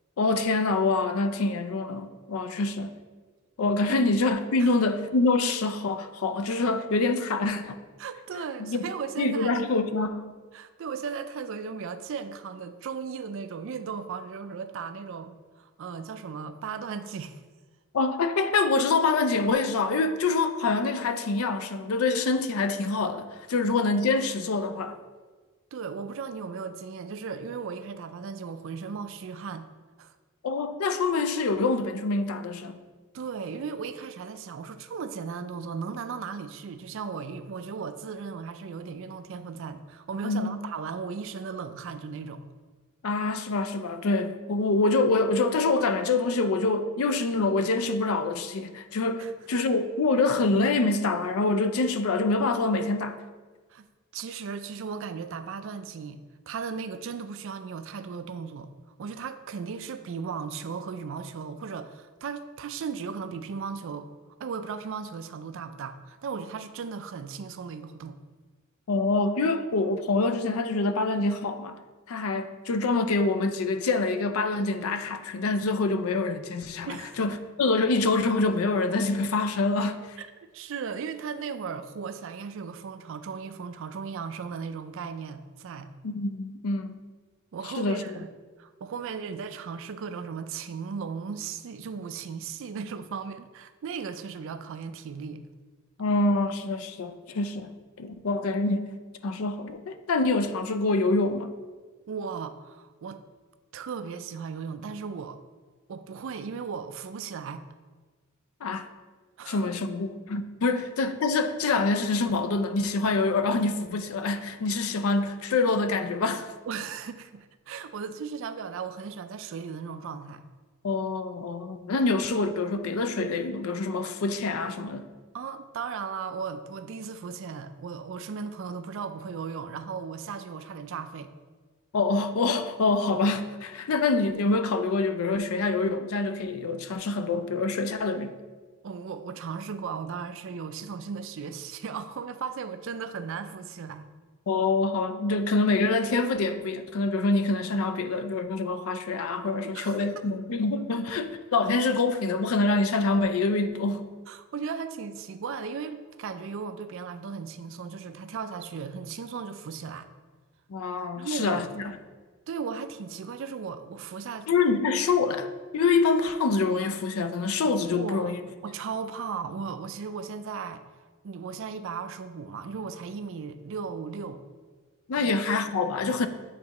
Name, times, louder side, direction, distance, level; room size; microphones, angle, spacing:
voice 1, 0.2-2.9 3.6-7.8 8.6-8.8 9.2-10.3 17.9-25.0 30.4-32.8 40.2-40.6 43.0-53.2 68.9-71.8 72.1-80.2 86.0-87.0 87.7-88.0 96.0-97.7 98.0-99.0 99.2-101.5 108.6-108.9 109.5-116.5 120.8-125.1 131.9-138.4 144.5-154.1 160.7-161.8 164.5-165.5 165.7-168.4 175.1-176.3, left 3 dB, 80° left, 0.4 m, -26 dB
voice 2, 8.0-9.8 10.5-17.4 25.7-29.7 30.0-30.1 33.1-42.4 49.2-49.3 53.7-53.9 54.1-56.2 56.5-58.7 59.0-64.1 64.4-68.2 76.9-77.2 80.2-80.3 80.5-85.9 87.5-88.3 88.6-95.5 102.1-103.2 103.7-105.4 105.9-107.6 109.4-109.8 116.7-120.4 125.3-131.3 138.8-144.1 149.7-150.1 150.9-151.0 154.3-160.1 161.2-161.7 162.5-164.5 167.9-168.3 168.6-170.8 171.2-174.4 175.2-175.3, right 6 dB, 65° right, 0.4 m, -36 dB
8.4 x 4.0 x 2.9 m
head